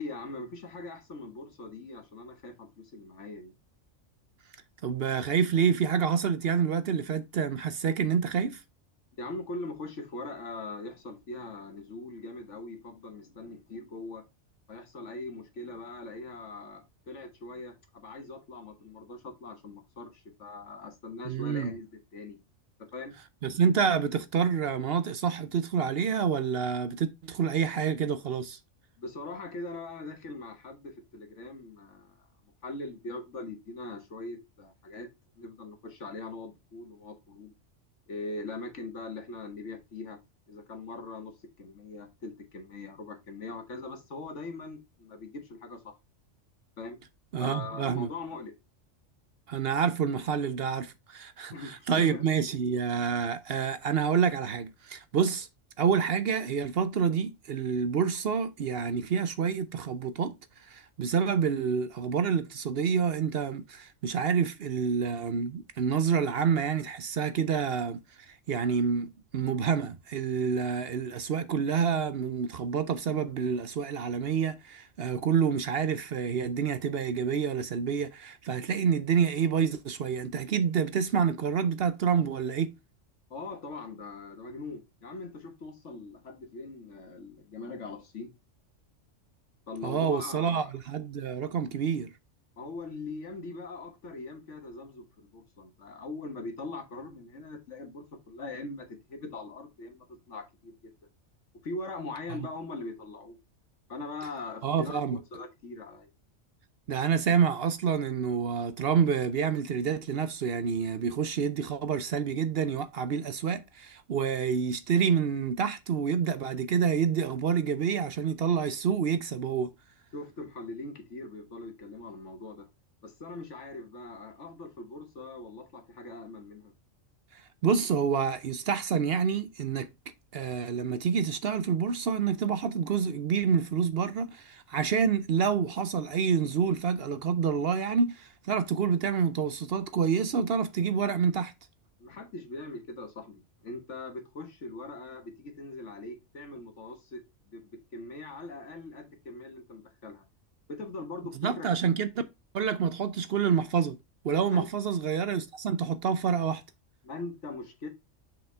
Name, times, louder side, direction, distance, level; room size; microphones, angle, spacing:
voice 1, 0.0-3.5 9.2-14.2 14.7-21.9 22.1-22.4 22.8-23.2 29.0-32.3 32.6-35.1 35.4-37.5 38.1-40.2 40.5-45.9 46.8-47.0 47.4-48.5 51.5-52.2 83.3-88.3 89.7-90.7 92.6-100.9 101.6-103.4 103.9-106.1 120.1-122.7 123.0-126.7 142.0-150.3 150.7-151.7 154.5-154.7 157.0-157.9, left 3 dB, 70° left, 1.8 m, -41 dB
voice 2, 4.8-8.6 21.2-21.7 23.4-28.6 47.3-48.1 49.5-55.5 55.8-60.3 60.6-82.7 89.8-92.1 102.3-102.5 104.6-105.2 106.9-119.7 127.3-129.9 130.3-141.5 151.4-152.1 152.5-154.0 154.2-156.6, right 7 dB, 60° right, 0.8 m, -28 dB
6.1 x 5.1 x 3.3 m
omnidirectional pair, 1.3 m